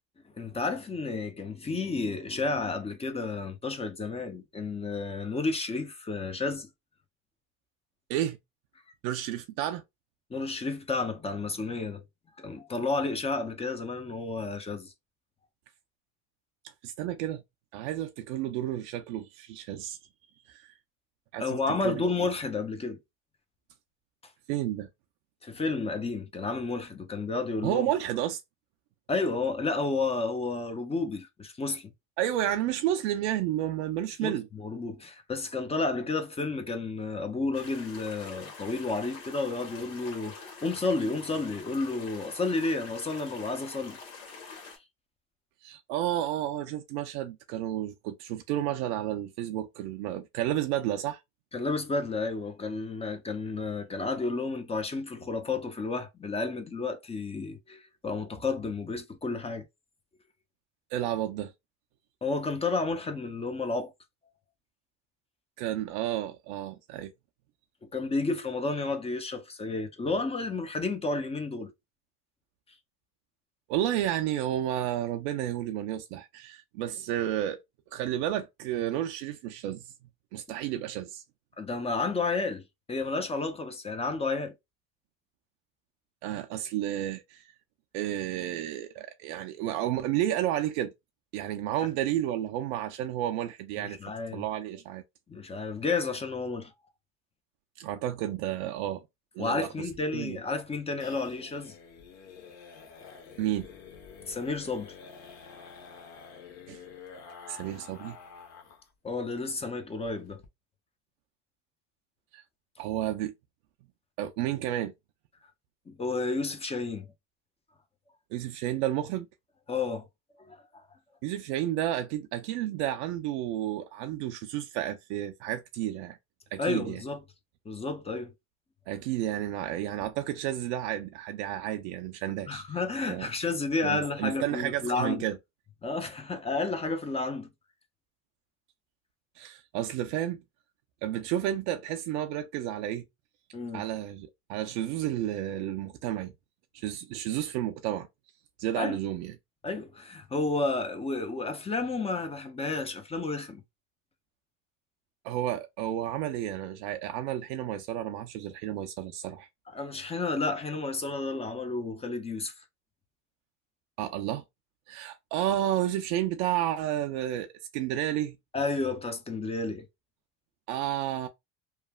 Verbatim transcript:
انت عارف ان كان في اشاعة قبل كده انتشرت زمان ان نور الشريف شاذ. ايه، نور الشريف بتاعنا. نور الشريف بتاعنا بتاع الماسونية ده، كان طلعوا عليه اشاعة قبل كده زمان ان هو شاذ. استنى كده، عايز افتكر له دور شكله في شاذ. عايز هو افتكر عمل دور له. ملحد قبل كده فين ده؟ في فيلم قديم، كان عامل ملحد وكان بيقعد يقول هو لهم. ملحد اصلا. ايوه، هو لا هو هو ربوبي مش مسلم. ايوه يعني مش مسلم، يعني ما- ما- ملوش مل. مسلم وربوبي. بس كان طالع قبل كده في فيلم، كان ابوه راجل آه، طويل وعريض كده، ويقعد يقول له قوم صلي قوم صلي، يقول له اصلي ليه؟ انا اصلا لما ببقى عايز اصلي. اه اه اه شفت مشهد، كانوا كنت شفت له مشهد على الفيسبوك الم... كان لابس بدلة صح؟ كان لابس بدلة، أيوة، وكان كان كان قاعد يقول لهم أنتوا عايشين في الخرافات وفي الوهم، العلم دلوقتي بقى متقدم وبيثبت كل حاجة. ايه العبط ده؟ هو كان طالع ملحد من اللي هم العبط. كان اه اه ايوه. وكان بيجي في رمضان يقعد يشرب في سجاير، اللي هو الملحدين بتوع اليمين دول. والله يعني هو ما ربنا يولي من يصلح. بس آه، خلي بالك، آه، نور الشريف مش شاذ. مستحيل يبقى شاذ. ده ما عنده عيال، هي ملهاش علاقة، بس يعني عنده عيال. آه، اصل آه، يعني أو ليه قالوا عليه كده؟ يعني معاهم دليل ولا هم عشان هو ملحد يعني مش عارف فبتطلعوا عليه اشاعات؟ مش عارف جايز عشان هو ملحد. اعتقد اه آه. لا لا، وعارف مين تاني مستحيل. عارف مين تاني قالوا عليه شاذ؟ مين؟ سمير صبري. سمير صبري. هو اللي لسه ميت قريب ده. هو ب... آه، مين كمان؟ ويوسف شاهين. يوسف شاهين ده المخرج. اه. يوسف شاهين ده اكيد اكيد ده عنده عنده شذوذ في في في حاجات كتير يعني. ايوه، اكيد يعني. بالظبط بالظبط، ايوه. اكيد يعني مع يعني اعتقد شاذ ده عادي عادي عادي يعني مش هندهش. يعني الشاذ دي اقل حاجه في نستنى اللي حاجه في اللي اسخن من عنده. كده. اه. اقل حاجه في اللي عنده. اصل فاهم. بتشوف انت تحس ان هو بيركز على ايه؟ مم. على على الشذوذ ال- المجتمعي. شذ- الشذوذ في المجتمع زيادة عن ايوه اللزوم يعني. ايوه. هو و... وافلامه ما بحبهاش، افلامه رخمه. هو هو عمل ايه؟ انا مش عا... عمل حين ميسرة. انا ما اعرفش غير حين ميسرة الصراحة. أنا مش حين لا حين ميسره ده اللي عمله خالد يوسف. اه الله. اه يوسف شاهين بتاع آه، اسكندرية ليه؟ ايوه، بتاع اسكندريه ليه. اه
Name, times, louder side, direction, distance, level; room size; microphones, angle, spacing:
voice 1, 0.4-6.7 10.3-12.0 12.4-14.9 21.4-23.0 25.4-27.8 29.1-31.9 34.2-44.0 51.5-59.6 62.2-63.9 67.9-71.7 81.6-82.6 82.9-84.5 93.8-94.4 95.3-96.7 99.4-101.8 104.3-104.9 109.0-110.4 115.9-117.1 119.7-120.1 120.4-120.6 126.6-127.2 127.7-128.3 132.5-135.2 135.8-137.5 143.5-143.8 148.8-149.0 149.6-153.6 159.7-162.5 168.5-169.9, left 3 dB, 15° left, 0.7 m, -31 dB
voice 2, 9.0-9.8 16.8-17.4 17.7-20.0 20.5-20.7 21.3-21.6 21.8-22.3 24.5-24.9 27.6-28.4 32.2-34.5 45.6-51.2 60.9-61.5 65.6-67.1 73.7-77.6 77.9-79.8 80.3-81.2 86.2-87.4 87.9-90.9 91.3-94.0 94.3-95.0 97.8-99.0 99.3-100.4 103.4-103.7 106.7-106.8 107.5-108.2 112.3-112.4 112.8-113.3 114.2-114.9 118.3-119.3 121.2-126.2 126.5-127.0 128.9-132.6 133.1-133.3 133.8-135.4 139.4-140.4 141.0-143.0 143.7-146.3 146.7-148.1 148.6-149.3 155.2-159.5 164.0-164.4 164.9-167.5 167.7-168.4 170.7-171.3, right 12 dB, 75° right, 0.5 m, -31 dB
sound 1, 37.5-44.8, left 4 dB, 75° left, 1.4 m, -46 dB
sound 2, 99.8-108.9 109.2-109.3 109.6-109.7 110.0-110.5, left 6 dB, 50° left, 0.9 m, -49 dB
3.1 x 2.2 x 2.2 m
supercardioid pair, 95°, 34 cm